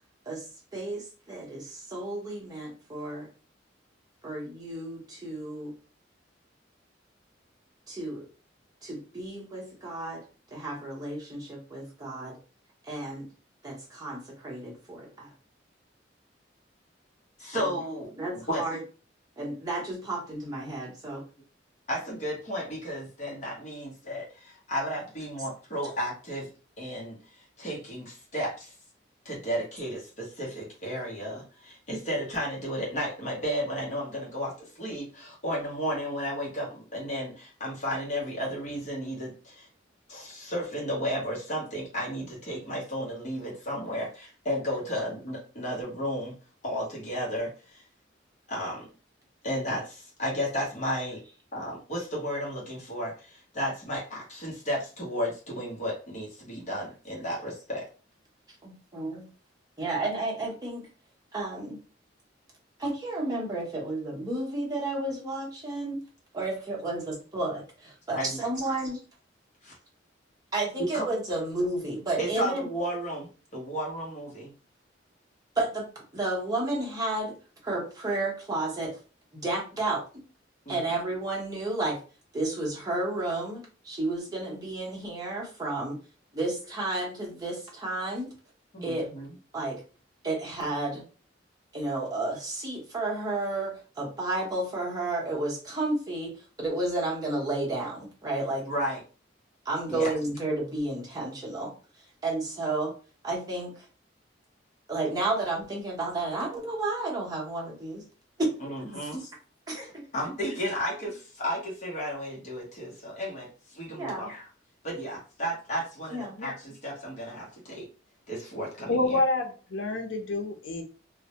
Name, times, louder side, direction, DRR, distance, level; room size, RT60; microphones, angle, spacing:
voice 1, 0.3-3.3 4.2-5.7 7.9-8.2 8.8-10.2 10.5-12.4 12.8-13.3 13.6-15.3 18.2-18.8 19.4-21.2 58.6-59.2 59.8-60.8 61.3-61.8 62.8-66.0 66.3-69.0 70.5-72.7 75.6-75.9 76.1-77.3 77.6-79.0 79.3-80.2 80.7-82.0 82.3-86.0 86.3-88.3 88.8-89.1 89.5-89.8 90.2-91.0 91.7-98.7 99.6-101.7 102.2-102.9 103.2-103.9 104.9-108.0 108.4-108.5 109.7-110.0 113.9-114.3 116.1-116.4, right 2 dB, 20° right, -3 dB, 0.8 m, -32 dB
voice 2, 17.4-18.1 18.5-18.6 21.9-26.5 26.8-28.7 29.2-39.7 40.1-46.3 46.6-47.8 48.5-48.8 49.4-51.2 51.5-57.9 68.1-68.4 69.6-69.7 70.9-71.1 72.2-74.5 80.7-80.8 88.7-89.3 98.7-99.0 99.9-100.1 108.6-109.3 109.8-114.5 114.8-117.9 118.3-119.2, equal, 40° left, -3 dB, 0.8 m, -33 dB
voice 3, 118.9-120.8, left 2 dB, 90° left, 4 dB, 0.6 m, -28 dB
2.2 x 2.0 x 2.8 m, 0.36 s
head